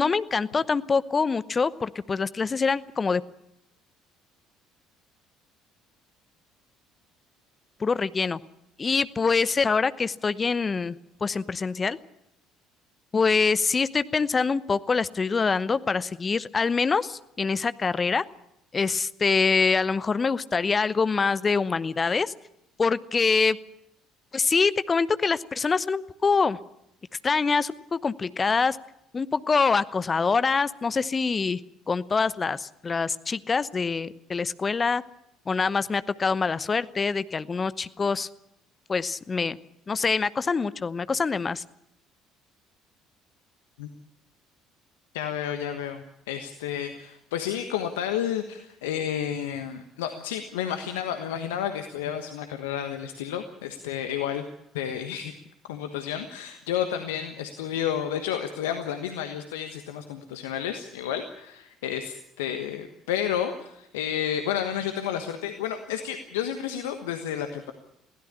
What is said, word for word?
no me encantó tampoco mucho porque pues las clases eran como de puro relleno. Y pues ahora que estoy en, pues en presencial, pues sí estoy pensando un poco, la estoy dudando para seguir al menos en esa carrera. Este, a lo mejor me gustaría algo más de humanidades, porque pues sí, te comento que las personas son un poco extrañas, un poco complicadas, un poco acosadoras. No sé si con todas las, las chicas de, de la escuela o nada más me ha tocado mala suerte de que algunos chicos pues me, no sé, me acosan mucho, me acosan de más. Ya veo, ya veo. Este, pues sí, como tal, eh, no, sí, me imaginaba, me imaginaba que estudiabas una carrera del estilo, este, igual de computación. Yo también estudio, de hecho, estudiamos la misma, yo estoy en sistemas computacionales, igual, este, pero, eh, bueno, al menos yo tengo la suerte, bueno, es que yo siempre he sido desde la prepa.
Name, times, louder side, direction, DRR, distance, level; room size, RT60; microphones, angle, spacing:
voice 1, 0.0-3.2 7.8-8.4 8.8-11.0 11.2-12.0 13.1-18.2 18.7-22.3 22.8-23.6 24.3-26.6 27.2-28.8 29.1-31.6 31.9-35.0 35.5-38.3 38.9-39.6 39.9-41.6, left 4 dB, 30° left, 16 dB, 0.9 m, -25 dB
voice 2, 45.1-54.4 54.7-55.3 55.7-67.7, left 9 dB, 75° left, 7 dB, 1.3 m, -31 dB
21.5 x 16.5 x 8.5 m, 0.81 s
hypercardioid pair, 55°, 0 cm